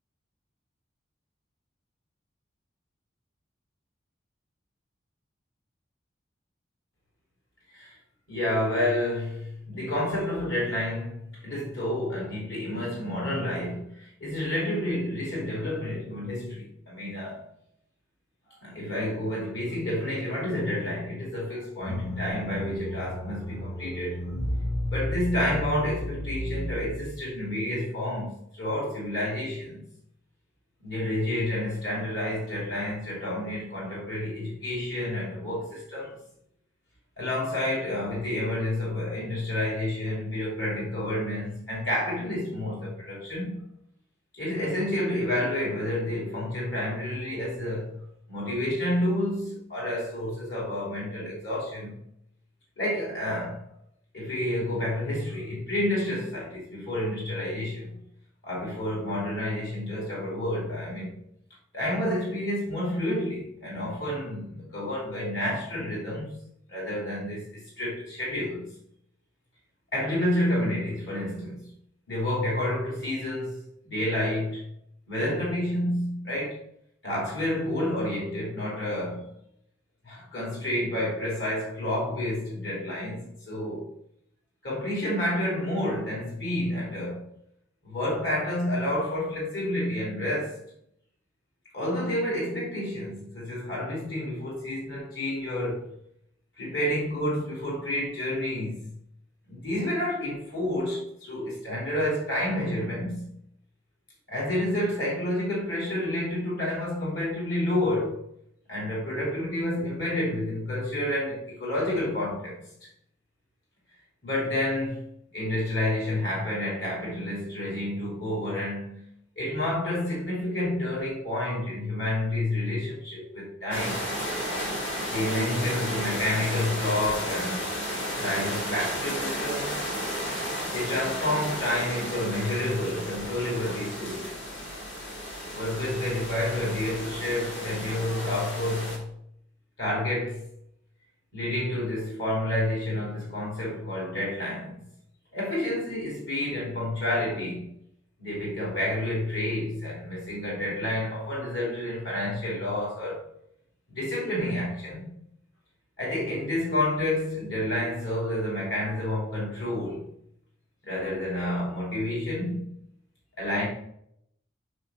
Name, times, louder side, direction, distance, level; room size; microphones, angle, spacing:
voice 1, 8.3-17.4 18.6-24.2 24.9-29.9 30.8-36.2 37.2-43.6 44.3-48.0 48.3-51.9 52.8-53.6 54.1-58.0 58.4-61.1 61.7-66.3 66.7-68.7 69.9-71.7 72.1-74.7 75.1-76.6 77.0-79.3 80.0-83.9 84.6-87.2 87.8-90.6 91.7-95.8 96.6-98.9 99.5-103.3 104.3-108.2 108.7-112.6 114.2-115.0 115.3-119.1 119.4-124.0 125.1-127.9 128.2-129.7 130.7-134.3 135.5-139.1 139.8-140.5 141.3-144.8 145.3-147.7 148.2-153.3 153.9-155.2 156.0-160.1 160.8-162.8 163.4-163.7, left 1 dB, 70° left, 3.0 m, -29 dB
sound 1, 21.8-27.3, left 1 dB, 20° left, 0.5 m, -33 dB
sound 2, 123.7-139.0, equal, 90° left, 3.5 m, -33 dB
6.7 x 5.8 x 5.6 m
head